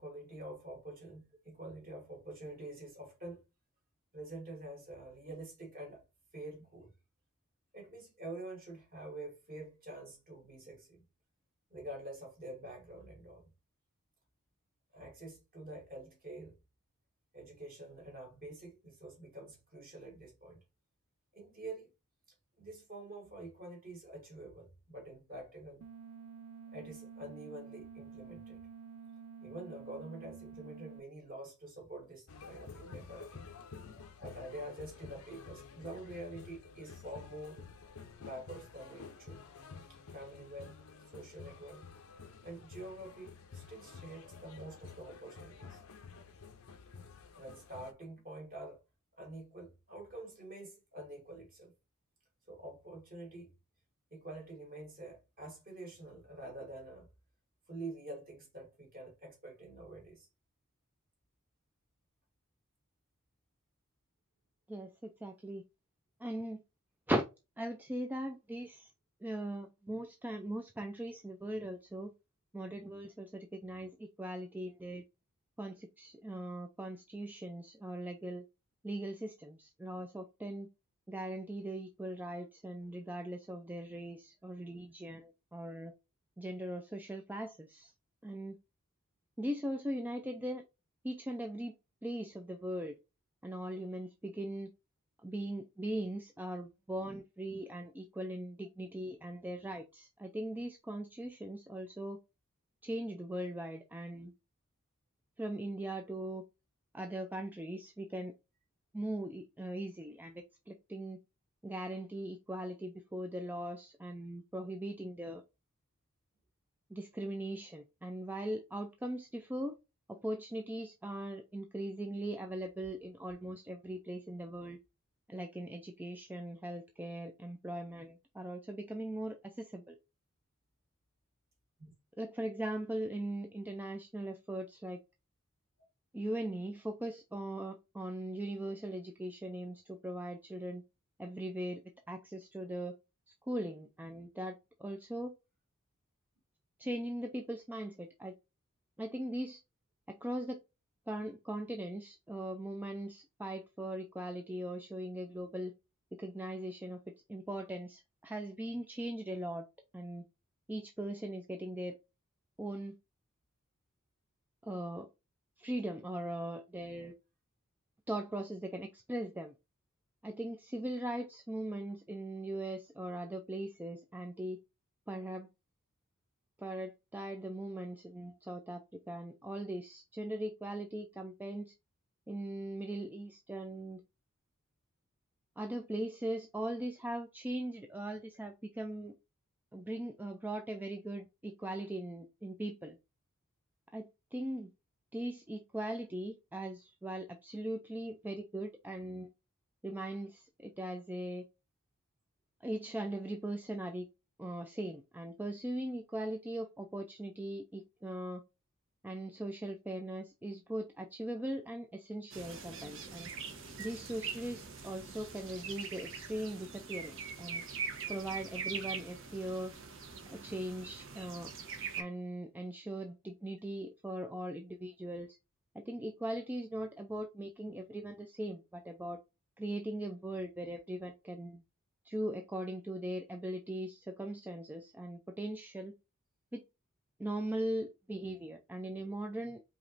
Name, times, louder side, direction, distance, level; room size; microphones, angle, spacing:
voice 1, 0.0-3.4 4.1-6.0 6.3-6.9 7.7-11.1 11.7-13.4 14.9-16.5 17.3-20.6 21.3-21.9 22.6-25.9 26.7-28.6 29.4-33.4 34.2-37.7 38.2-39.5 39.9-40.9 41.1-41.9 42.4-45.8 47.4-48.8 49.2-51.7 52.5-53.5 54.1-57.1 57.7-60.3 131.8-131.9, right 1 dB, 40° right, 2.2 m, -47 dB
sound 1, 25.8-31.0, right 6 dB, 85° right, 0.3 m, -50 dB
sound 2, 32.3-47.9, left 5 dB, 70° left, 0.6 m, -51 dB
voice 2, 64.7-65.6 66.2-66.6 67.1-67.2 67.6-68.9 69.2-72.1 72.5-75.0 75.6-78.4 78.8-80.7 81.1-85.9 86.4-87.9 88.2-88.6 89.4-90.6 91.0-91.7 92.0-93.0 93.4-94.7 95.2-102.2 102.8-104.3 105.4-106.4 106.9-108.3 108.9-111.2 111.6-115.4 116.9-119.7 120.1-124.8 125.3-130.0 132.2-135.0 136.1-140.8 141.2-141.8 142.1-142.9 143.5-145.3 146.8-148.3 149.0-149.6 150.1-150.6 151.1-155.7 156.1-157.0 157.3-159.7 159.9-160.3 160.7-162.0 162.6-163.0 164.6-165.1 165.6-167.1 168.1-169.5 170.2-174.6 175.1-175.5 176.6-181.7 182.3-184.0 185.6-189.1 189.7-193.0 193.9-194.7 195.1-199.3 199.8-201.5 202.6-204.1 204.4-208.4 209.0-213.3 213.8-217.6 218.1-219.7 220.3-221.5 222.0-225.4 225.7-229.2 229.6-231.6 232.0-235.9 236.5-236.6 237.2-239.6, right 1 dB, 10° right, 0.3 m, -40 dB
sound 3, 212.3-222.0, right 6 dB, 60° right, 1.0 m, -43 dB
5.0 x 3.0 x 2.6 m
head